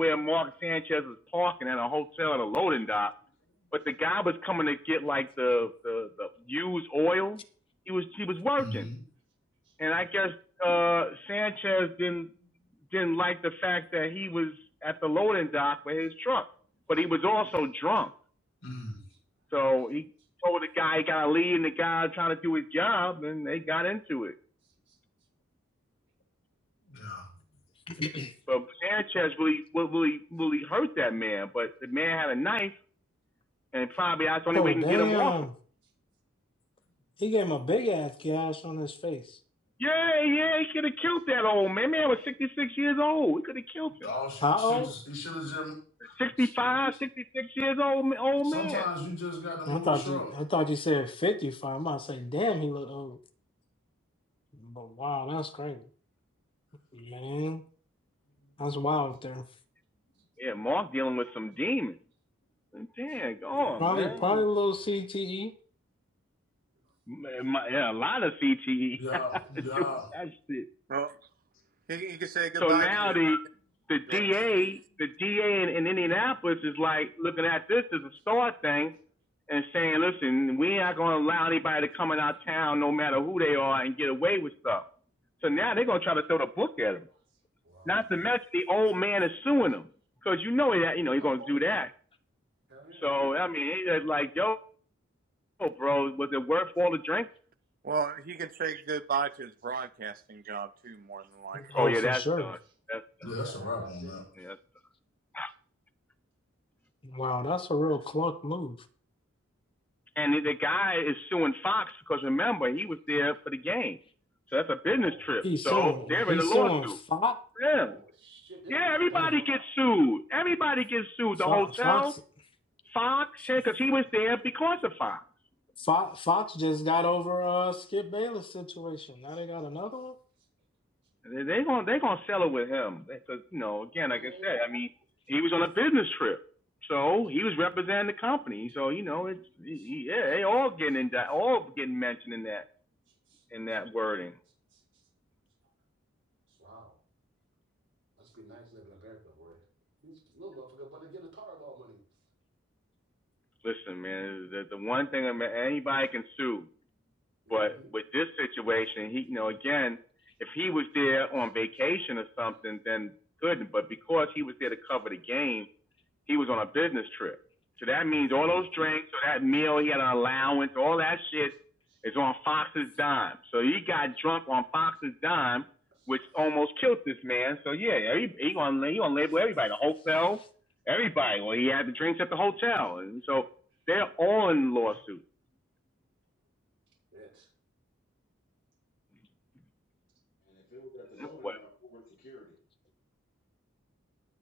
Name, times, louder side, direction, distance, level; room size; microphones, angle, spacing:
voice 1, 0.0-3.1 3.7-7.4 7.9-8.9 9.8-12.3 12.9-16.4 16.9-18.1 19.5-20.1 20.4-24.3 28.5-32.7 33.7-35.3 39.8-43.9 46.2-48.9 60.4-62.0 62.7-64.4 67.1-69.4 69.8-69.9 70.1-70.7 72.6-73.4 73.9-78.9 79.5-84.8 85.4-87.1 87.9-89.9 90.2-91.9 93.0-94.6 95.6-97.3 101.7-102.6 102.9-103.0 104.4-104.6 105.3-105.5 110.2-114.0 114.5-117.0 117.6-117.9 118.7-122.1 122.9-125.2 131.2-134.9 135.3-136.4 136.8-142.6 143.5-144.4 153.6-156.7 157.5-160.0 160.4-163.1 163.4-165.7 166.3-167.4 167.8-171.5 172.0-175.6 176.1-180.4 180.9-183.5 183.9-185.2 191.4-191.6, left 1 dB, 5° left, 0.5 m, -28 dB
voice 2, 8.6-9.0 18.6-19.0 26.9-27.3 44.0-45.8 46.0-46.5 48.4-50.3 69.0-70.0 103.2-104.2, left 2 dB, 65° left, 6.0 m, -35 dB
voice 3, 24.6-25.0 60.1-60.2 63.1-63.2 63.5-65.0 66.8-66.9 69.5-69.7 87.6-88.0 91.2-91.6 92.7-93.1 102.6-102.7 103.3-104.1 114.9-115.4 115.9-116.9 117.8-119.6 129.3-129.4 129.9-130.1 130.4-130.5 134.0-134.5 137.3-137.4 139.7-139.9 143.1-143.4 143.7-143.8 144.7-145.0 145.6-145.7 146.5-147.0 148.2-149.6 150.0-152.0 157.4-157.9 161.4-161.5 168.1-168.6 171.9-172.0 176.0-176.5 179.2-179.4 187.1-187.5, right 2 dB, 60° right, 6.7 m, -50 dB
voice 4, 27.9-28.3 34.5-35.5 37.2-39.4 44.4-44.9 49.7-53.2 54.6-55.8 56.9-57.6 58.6-59.4 63.8-65.5 101.5-102.5 107.0-108.8 115.4-117.4 119.1-119.3 121.5-122.0 125.8-130.1, left 2 dB, 25° left, 1.1 m, -29 dB
voice 5, 71.9-73.2 74.1-74.3 97.8-101.6, right 6 dB, 45° right, 0.7 m, -33 dB
voice 6, 190.4-192.6, left 1 dB, 50° left, 6.3 m, -50 dB
19.0 x 6.6 x 4.5 m
head